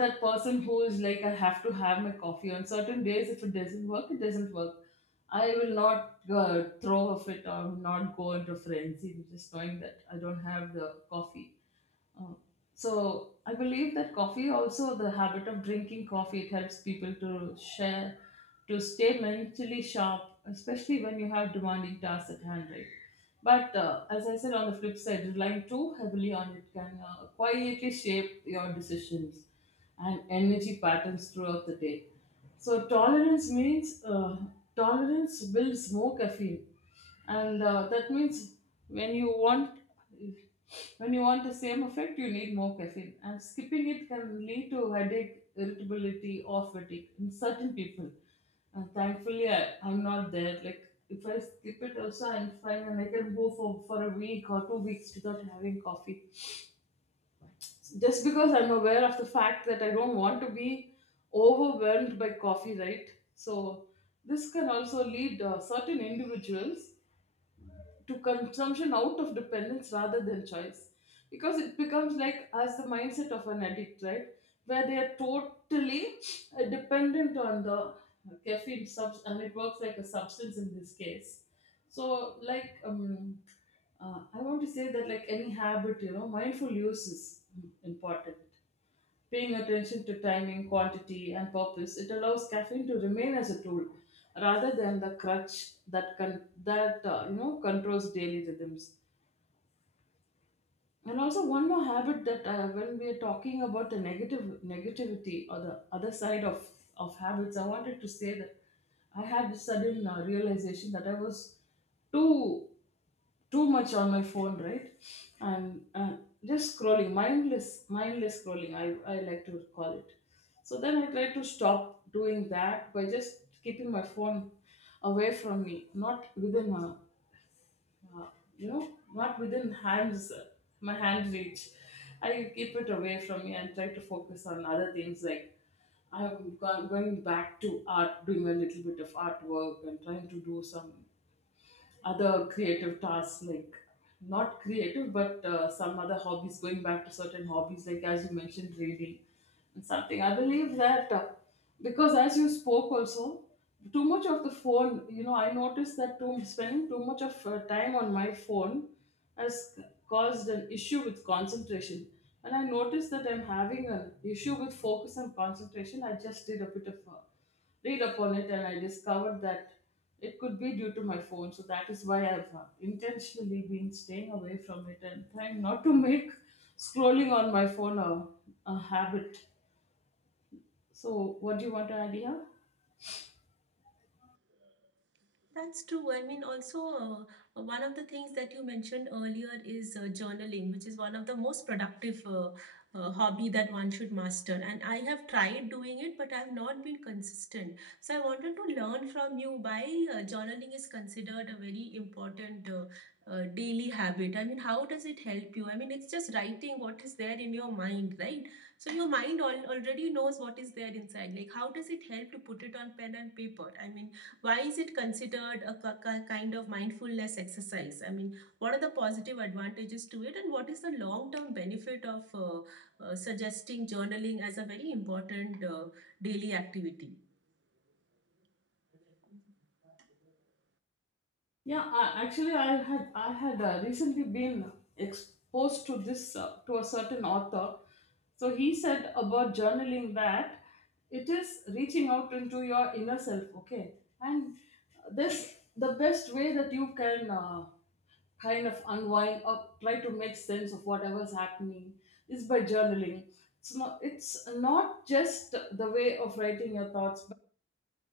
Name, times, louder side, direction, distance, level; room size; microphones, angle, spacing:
voice 1, 0.0-4.8 5.3-11.5 12.2-12.4 12.8-23.1 23.4-29.3 30.0-32.0 32.6-34.5 34.8-36.6 37.0-38.5 38.9-39.7 40.1-40.4 40.7-48.1 48.7-50.8 51.1-56.7 57.4-60.8 61.3-63.1 63.4-63.8 64.2-66.8 67.6-70.7 71.3-74.3 74.7-81.2 81.9-83.4 84.0-87.3 87.5-88.4 89.3-94.0 94.3-98.9 101.0-106.7 107.0-108.5 109.1-111.5 112.1-112.6 113.5-120.0 120.7-123.3 123.6-124.5 124.8-127.0 128.1-128.3 128.6-130.5 130.8-135.5 136.1-141.0 142.0-143.8 144.2-149.2 149.8-151.3 151.8-153.4 153.8-158.9 159.4-162.1 162.4-167.2 167.8-169.7 170.2-176.4 176.8-178.3 178.7-179.4 181.0-182.5 183.0-183.3 231.7-235.3 235.5-237.8 238.4-240.7 241.1-243.9 244.2-244.5 245.0-247.7 248.4-252.0 252.3-253.3 253.6-257.3, left 3 dB, 35° left, 1.0 m, -32 dB
voice 2, 185.5-227.2 229.3-229.4 229.8-230.0, right 3 dB, 70° right, 1.6 m, -36 dB
19.5 x 13.5 x 5.5 m
head